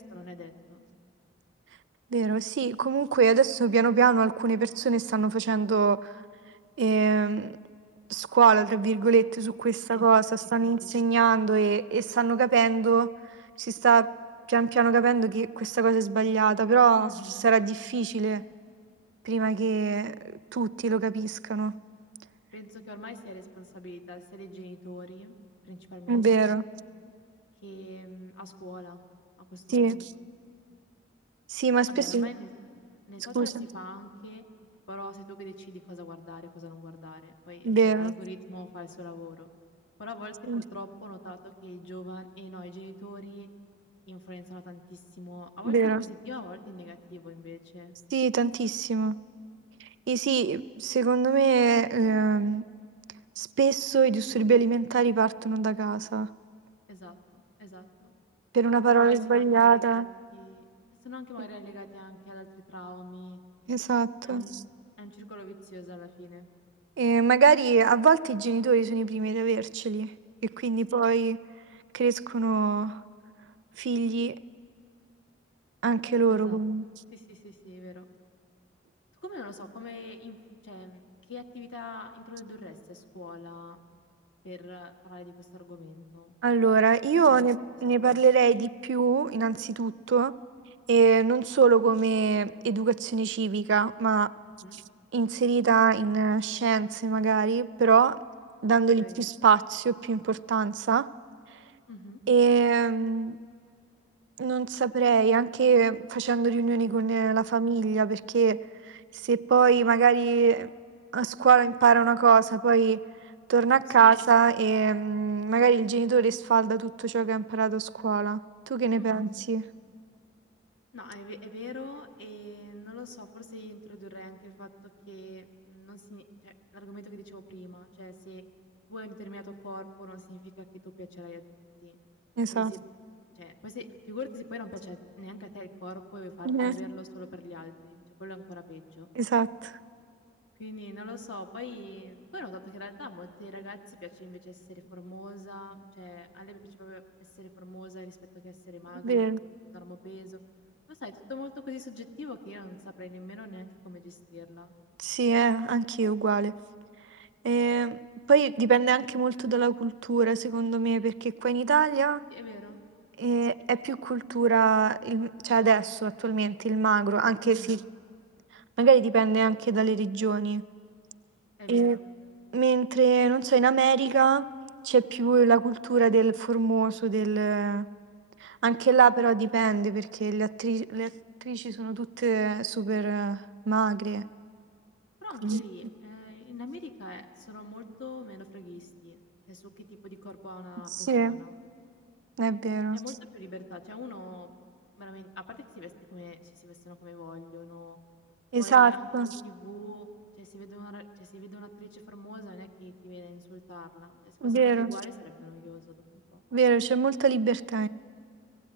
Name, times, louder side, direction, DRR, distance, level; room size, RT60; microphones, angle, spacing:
voice 1, 0.1-0.8 9.9-10.0 10.8-11.0 17.0-17.4 22.5-25.4 25.6-26.6 27.6-29.0 29.4-30.3 31.9-32.5 33.1-34.4 34.9-39.5 40.0-43.5 44.1-47.9 56.9-58.1 58.9-60.0 60.3-60.7 61.0-63.4 64.2-64.5 65.0-66.5 76.3-76.6 77.1-78.0 79.2-80.4 80.6-83.8 84.4-86.3 87.3-87.5 88.0-88.2 94.6-94.8 98.9-99.3 101.9-102.2 114.0-114.2 119.0-119.3 120.9-124.7 125.1-128.4 128.9-130.7 131.0-132.0 132.5-132.8 133.3-139.1 140.6-147.0 147.4-148.2 148.4-149.3 149.7-150.4 150.9-154.7 162.3-162.8 163.4-163.6 167.4-167.8 171.6-172.0 185.2-189.2 189.5-191.5 192.9-194.5 195.0-198.0 198.6-200.1 200.4-206.4, left 1 dB, 80° left, 4 dB, 1.4 m, -44 dB
voice 2, 2.1-6.1 6.8-7.6 8.1-13.1 13.6-14.1 14.5-17.1 17.4-18.4 19.2-20.1 20.5-21.7 26.1-26.6 29.7-30.0 31.5-32.3 33.3-33.7 37.6-38.1 40.5-40.6 45.6-46.0 48.1-49.2 50.1-52.7 53.4-56.3 58.5-60.1 61.4-61.5 63.7-64.4 67.0-70.1 70.6-71.4 71.9-73.0 73.8-74.4 75.8-76.8 86.4-90.3 90.9-94.3 95.1-98.2 98.6-101.1 102.3-103.4 104.4-108.6 109.3-110.7 111.1-113.0 113.5-118.4 118.7-119.6 132.4-132.7 136.4-136.8 139.2-139.7 149.0-149.4 155.0-156.5 157.4-158.0 158.3-162.2 163.2-167.8 168.8-170.6 171.7-172.0 172.5-174.5 174.8-177.9 178.4-181.1 181.5-183.4 183.7-184.2 185.4-185.6 191.0-191.4 192.4-193.0 198.5-199.3 204.4-204.9 206.5-207.9, right 5 dB, 70° right, 17 dB, 0.4 m, -23 dB
18.0 x 16.0 x 8.9 m, 2.2 s
head